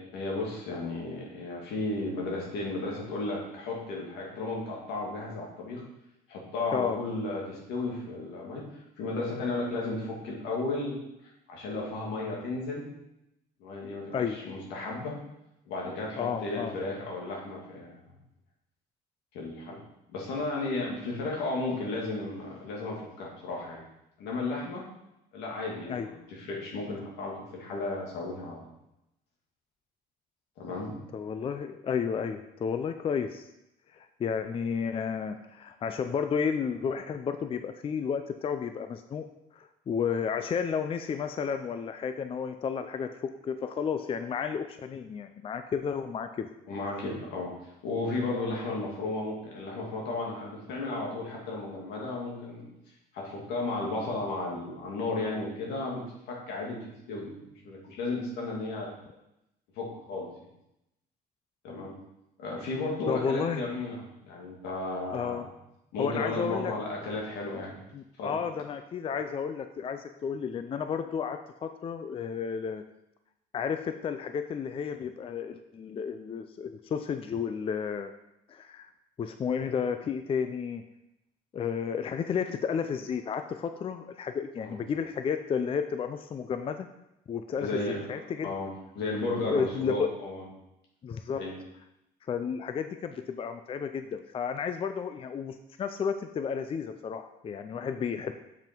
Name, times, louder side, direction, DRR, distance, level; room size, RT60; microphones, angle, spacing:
voice 1, 0.0-5.8 6.3-8.7 9.0-11.0 11.5-12.9 13.6-15.2 15.7-18.0 19.3-19.8 20.1-23.8 24.2-24.8 25.3-28.6 30.6-30.9 46.7-47.6 47.8-52.7 53.1-57.3 57.6-58.9 59.8-60.3 61.6-61.9 62.4-65.5 65.9-67.8 68.2-68.3 84.6-84.8 87.6-88.0 88.4-90.4 91.3-91.6, left 2 dB, 85° left, -2 dB, 2.5 m, -34 dB
voice 2, 16.2-16.8 25.9-26.1 31.1-33.5 33.9-39.3 39.5-46.5 63.1-63.6 65.1-65.5 66.0-66.7 67.9-72.8 73.5-78.1 78.5-78.9 79.2-80.8 81.5-86.9 87.3-88.5 89.5-90.1 91.0-91.4 92.3-98.3, left 6 dB, 35° left, 8 dB, 0.4 m, -32 dB
7.1 x 5.7 x 4.5 m, 0.86 s
cardioid pair, 110°, 17 cm